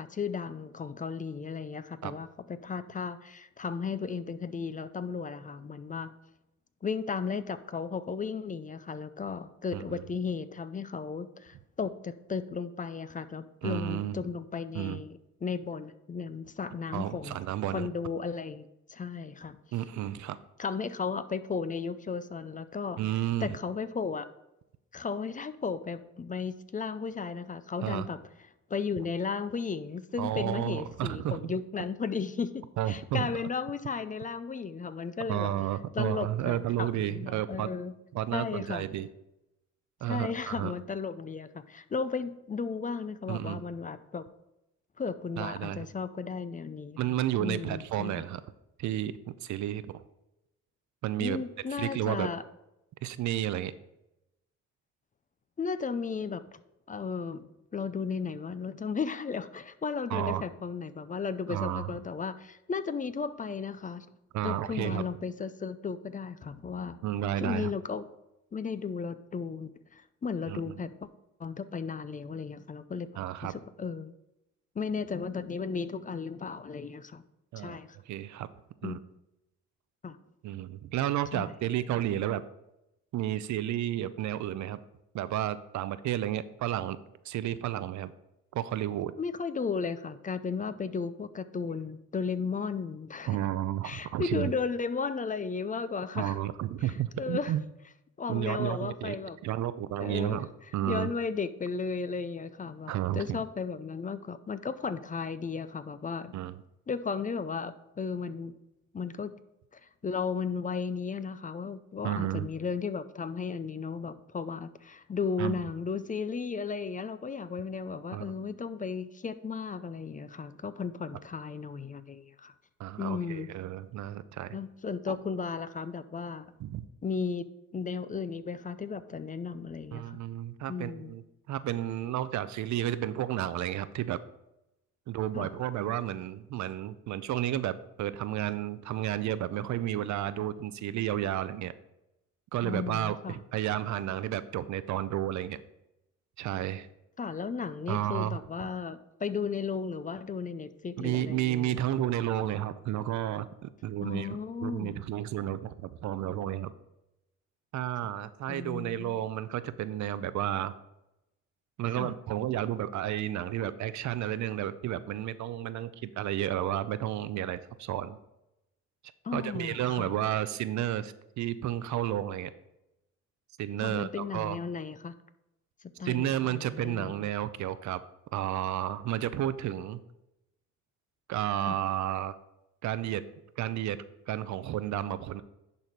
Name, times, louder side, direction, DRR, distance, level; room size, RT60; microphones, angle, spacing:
voice 1, 0.0-6.1 6.8-17.4 17.7-19.6 20.6-23.0 23.4-24.3 24.9-28.2 28.7-35.5 35.9-37.9 38.3-38.8 40.0-44.2 45.0-47.0 47.4-48.2 51.2-52.4 55.6-56.4 56.9-64.1 64.4-67.0 67.4-68.1 68.5-71.1 71.4-73.1 73.4-74.1 74.8-77.2 77.6-78.0 78.8-79.0 80.0-80.2 81.3-81.5 89.2-93.4 93.8-96.4 96.8-97.5 98.2-99.4 100.0-100.4 100.9-106.3 106.9-108.5 108.9-109.3 110.0-122.5 123.0-123.5 124.5-126.5 127.0-127.5 127.7-130.2 130.7-131.1 135.3-135.5 142.6-143.4 147.2-151.7 154.0-155.0 158.5-159.2 161.9-162.1 169.2-170.1 173.8-175.1 176.0-177.1 181.6-181.8, left 5 dB, 25° left, 13 dB, 0.5 m, -35 dB
voice 2, 13.6-14.2 14.7-15.0 16.9-17.9 19.7-20.4 23.0-23.6 27.8-28.1 30.2-31.5 32.8-33.3 35.3-37.7 38.1-39.1 40.0-40.7 43.3-43.6 45.4-45.9 47.0-48.4 48.8-50.0 51.0-51.4 51.7-52.3 53.0-53.7 60.1-60.5 61.5-61.9 64.3-65.0 67.0-67.7 70.5-70.7 73.2-73.6 77.5-77.8 78.1-78.5 78.8-79.0 80.4-82.4 83.1-84.8 85.1-87.0 87.2-88.1 88.5-89.1 93.3-94.5 96.1-97.6 98.3-99.2 99.4-101.1 102.9-103.4 106.3-106.6 112.0-112.5 115.4-115.6 118.1-118.3 122.8-124.6 125.1-125.2 126.6-126.8 129.9-131.2 131.5-134.2 135.1-141.7 142.5-145.6 146.4-146.9 147.9-148.4 151.0-156.7 157.7-160.7 161.8-168.2 169.3-172.5 173.6-174.6 176.0-178.0 178.3-180.0 181.3-182.4 182.8-183.2 183.6-184.0 184.3-185.4, right 12 dB, 70° right, 15 dB, 0.6 m, -32 dB
10.5 x 4.1 x 4.7 m, 0.89 s
cardioid pair, 90°, 30 cm